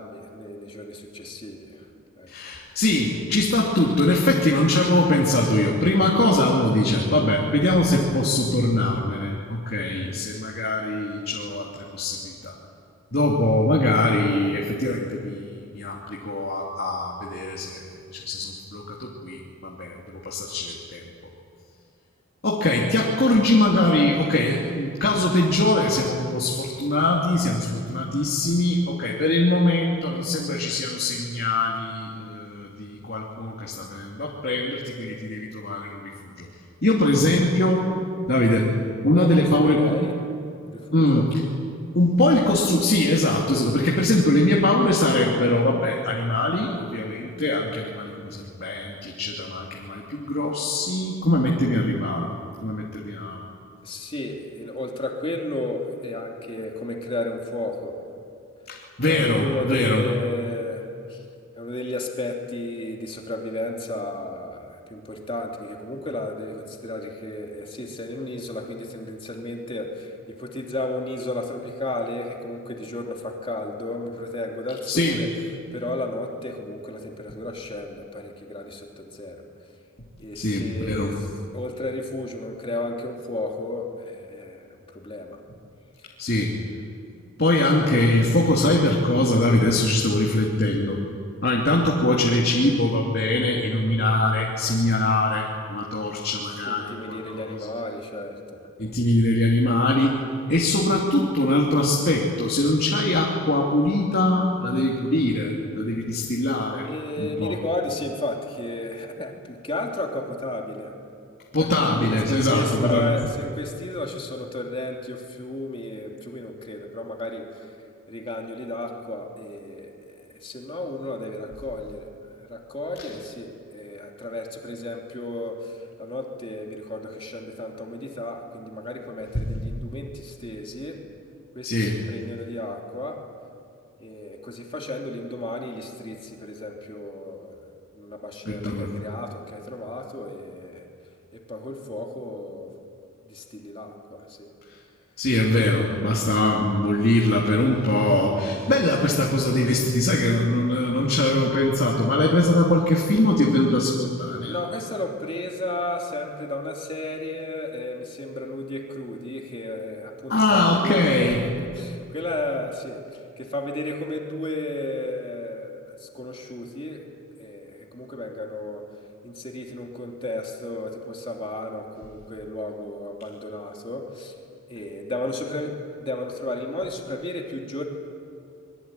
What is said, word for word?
nei giorni successivi. Sì, ci sta tutto, in effetti non ci avevo pensato io. Prima cosa uno dice, vabbè, vediamo se posso tornarmene, ok, se magari ho altre possibilità. Dopo magari effettivamente mi, mi applico a, a vedere se, cioè, se sono bloccato qui, va bene, devo passarci del tempo. Ok, ti accorgi magari, ok, caso peggiore, siamo un po' sfortunati, siamo sfortunatissimi, ok, per il momento non sembra ci siano segnali qualcuno che sta venendo a prenderti, quindi ti devi trovare un rifugio. Io per esempio, Davide, una delle paure mm, un po' il costruire, sì, esatto, esatto, perché per esempio le mie paure sarebbero, vabbè, animali, ovviamente, anche animali come serpenti, eccetera, ma anche animali più grossi. Come mettermi a riparo? Come mettermi a... Sì, oltre a quello è anche come creare un fuoco. Vero, vero. Uno degli aspetti di sopravvivenza più importanti, perché comunque la devi considerare che sì, sei in un'isola, quindi tendenzialmente ipotizziamo un'isola tropicale che comunque di giorno fa caldo, mi proteggo dal sole, sì. Però la notte comunque la temperatura scende a parecchi gradi sotto zero. E sì, se, vero. Oltre al rifugio non creo anche un fuoco, è un problema. Sì, poi anche il fuoco, sai per cosa, Davide? Adesso ci stavo riflettendo. Ah, intanto cuocere cibo va bene, illuminare, segnalare una torcia magari. Intimidire gli animali, certo. Intimidire gli animali. E soprattutto un altro aspetto, se non c'hai acqua pulita la devi pulire, la devi distillare. E mi ricordi, sì, infatti, che eh, più che altro acqua potabile. Potabile, sì, esatto. Se, potabile. Se in quest'isola ci sono torrenti o fiumi, fiumi non credo, però magari rigagnoli d'acqua e... se no uno la deve raccogliere, raccogliere sì, attraverso per esempio la notte mi ricordo che scende tanta umidità, quindi magari puoi mettere degli indumenti stesi, questi sì. Si prendono di acqua e così facendo l'indomani li strizzi per esempio in una bacinella che hai creato, che hai trovato e, e poi col fuoco distilli l'acqua, sì. Sì, è vero, basta bollirla per un po'. Bella questa cosa dei vestiti, sai che non, non ci avevo pensato, ma l'hai presa da qualche film o ti è venuta spontanea? No, questa l'ho presa sempre da una serie, eh, mi sembra Nudi e Crudi, che appunto... Ah, ok! Quella, sì, che fa vedere come due sconosciuti, eh, comunque vengano inseriti in un contesto tipo savana o comunque luogo abbandonato, e devono, sopra- devono trovare il modo di sopravvivere più giorni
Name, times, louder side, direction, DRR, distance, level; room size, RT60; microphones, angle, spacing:
voice 1, 0.0-1.9 2.2-2.3 39.0-40.1 40.6-41.2 53.8-58.0 59.0-61.2 61.6-75.3 75.7-79.4 80.2-81.2 81.5-85.4 96.7-98.6 106.8-110.9 111.9-117.7 118.1-122.1 122.3-131.0 131.5-133.2 134.0-137.7 137.9-140.8 141.3-142.7 143.2-144.5 154.4-167.0 167.4-168.8 169.2-174.3 174.7-177.8, left 2 dB, 25° left, 1 dB, 3.1 m, -33 dB
voice 2, 2.3-12.6 13.1-17.8 18.1-21.0 22.4-36.1 36.4-36.5 36.8-37.9 38.3-38.7 39.0-40.0 40.9-41.2 41.9-52.3 52.6-53.4 58.7-60.0 74.9-75.2 80.3-81.1 86.2-86.6 87.4-91.0 91.4-97.2 97.5-97.6 98.8-100.2 100.5-106.9 107.2-107.5 111.5-113.1 131.6-132.0 138.4-138.9 145.2-154.6 160.3-161.4, left 1 dB, 50° left, -2 dB, 2.8 m, -22 dB
26.5 x 23.0 x 9.3 m, 2.4 s
head